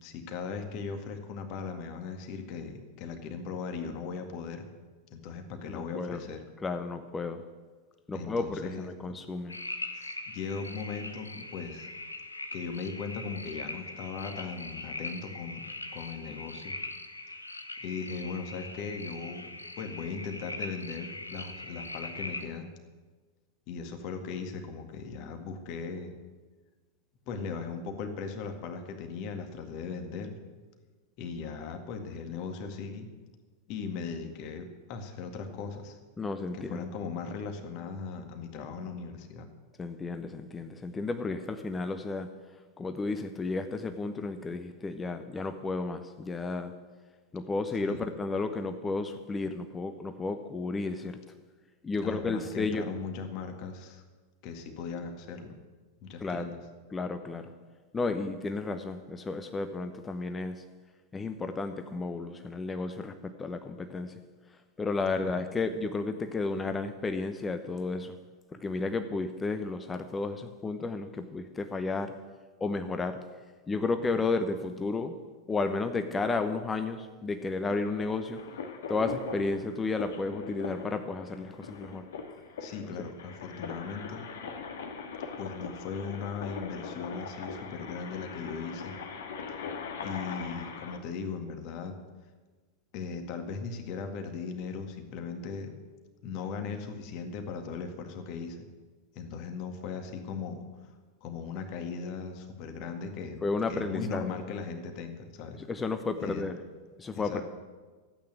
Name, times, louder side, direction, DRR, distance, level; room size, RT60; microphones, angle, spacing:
voice 1, 0.0-4.7 5.1-6.4 8.1-9.1 9.9-11.9 12.5-15.7 15.9-16.8 17.8-19.5 19.8-22.7 23.7-26.2 27.3-30.3 31.2-33.1 33.7-36.0 36.5-39.5 47.9-48.1 52.0-54.0 54.4-55.5 56.0-56.6 65.2-65.4 82.6-84.3 85.4-89.0 90.0-92.0 92.9-95.7 96.2-98.7 99.1-100.9 101.2-103.4 103.7-105.6 106.2-106.4 107.1-107.4, left 5 dB, 45° left, 6 dB, 2.0 m, -38 dB
voice 2, 5.7-6.2 6.6-7.4 8.1-9.6 36.2-36.8 39.8-42.3 42.8-46.7 47.3-51.2 51.8-52.9 56.2-56.5 56.9-57.5 57.9-60.6 61.1-64.1 64.8-68.2 68.5-72.1 72.6-73.2 73.7-75.2 75.5-78.4 78.9-82.1 103.4-104.3 105.5-106.6 107.0-107.4, left 3 dB, 15° left, 8 dB, 0.9 m, -32 dB
sound 1, 9.5-22.5, left 2 dB, 80° left, 1.0 m, -41 dB
sound 2, 77.7-91.0, left 5 dB, 60° left, 1.6 m, -41 dB
13.5 x 8.9 x 9.2 m, 1.4 s
figure-of-eight pair, 90°, 0 cm